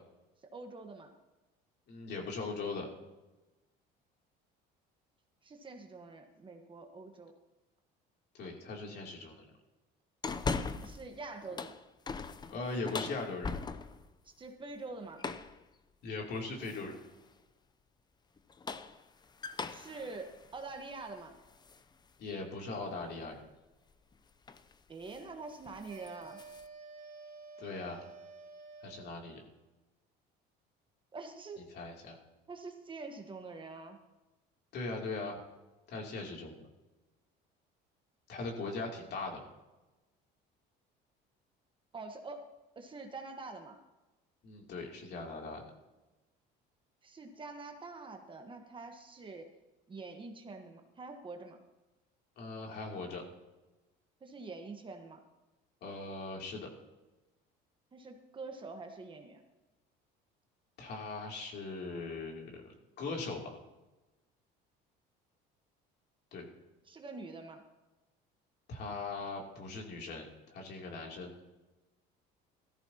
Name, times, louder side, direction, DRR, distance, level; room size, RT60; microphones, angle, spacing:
voice 1, 0.5-1.1 5.4-7.3 10.8-11.7 14.2-15.2 19.7-21.3 24.9-26.4 31.1-31.6 32.5-34.0 41.9-42.4 42.7-43.8 47.0-49.5 49.9-51.6 54.2-55.2 57.9-59.4 66.9-67.6, right 3 dB, 25° right, 4 dB, 1.3 m, -45 dB
voice 2, 1.9-2.9 8.3-9.5 12.5-13.5 16.0-16.9 22.2-23.4 27.6-28.1 28.8-29.4 31.7-32.2 34.7-35.4 35.9-36.7 38.3-39.5 44.4-45.6 52.4-53.2 55.8-56.7 60.8-63.6 66.3-66.5 68.7-71.4, left 3 dB, 55° left, 0 dB, 3.0 m, -40 dB
sound 1, 10.2-11.1 11.4-14.1 15.2-15.6 16.6-17.1 18.4-21.8 22.3-22.4 23.9-24.1 24.5-24.7 25.0-25.3 25.6-26.7, left 4 dB, 20° left, 0.6 m, -40 dB
sound 2, 25.9-29.4, right 3 dB, 55° right, 2.5 m, -51 dB
16.5 x 14.0 x 2.9 m, 1.1 s
cardioid pair, 120°, 20 cm